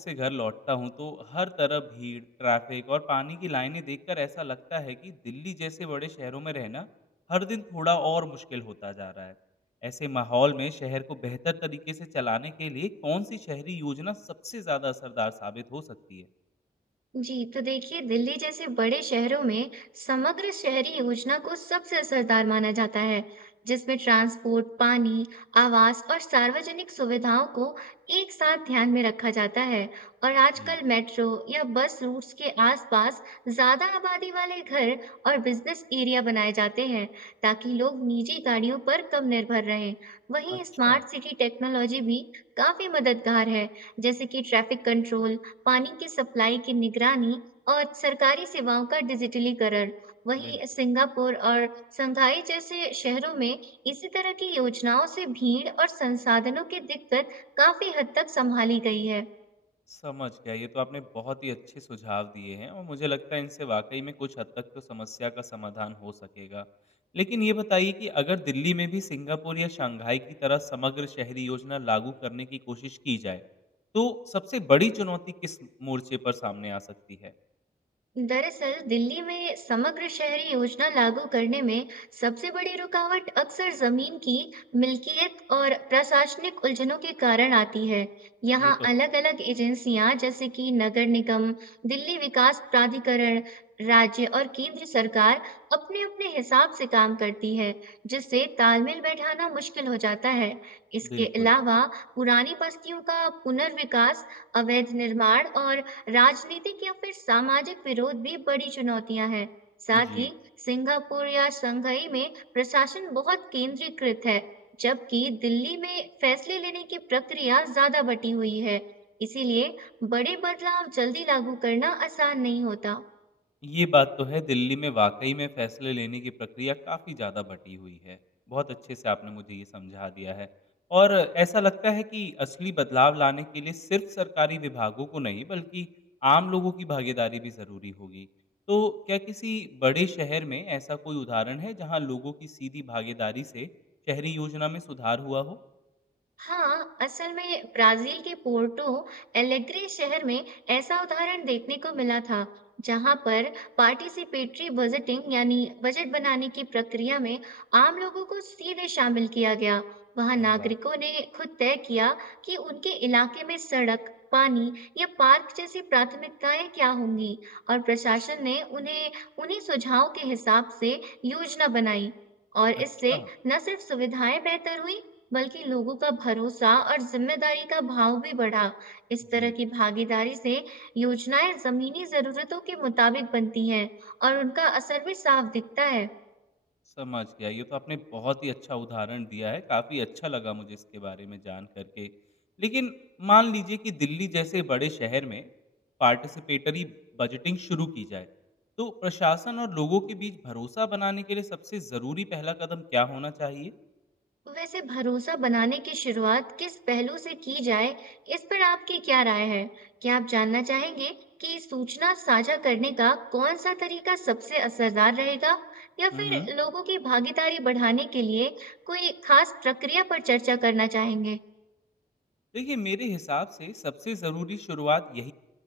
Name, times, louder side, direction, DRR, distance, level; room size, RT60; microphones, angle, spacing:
voice 1, 0.0-6.9 7.3-9.3 9.8-14.2 14.4-15.8 16.1-16.3 30.6-30.7 40.5-40.6 40.9-41.0 50.4-50.6 59.9-64.5 64.9-66.6 67.1-73.4 73.9-76.8 77.1-77.3 88.6-88.9 101.1-101.5 109.9-110.3 123.6-128.2 128.5-130.5 130.9-135.9 136.2-138.3 138.7-143.7 144.1-145.6 160.4-160.7 173.1-173.3 179.4-179.5 187.0-192.1 192.6-192.9 193.2-195.4 196.0-196.9 197.2-198.3 198.8-203.7 216.1-216.5 222.5-225.3, left 3 dB, 40° left, 13 dB, 0.9 m, -29 dB
voice 2, 17.1-42.2 42.6-47.4 47.7-49.9 50.2-59.3 78.2-88.1 88.4-109.5 109.9-110.3 110.7-114.4 114.8-118.8 119.2-123.0 146.4-152.5 152.8-159.8 160.2-164.0 164.3-172.1 172.5-175.0 175.3-186.1 204.5-209.7 210.0-221.4, right 4 dB, 60° right, 13 dB, 0.9 m, -25 dB
28.0 x 21.0 x 8.2 m, 1.0 s
wide cardioid pair, 65°, 16 cm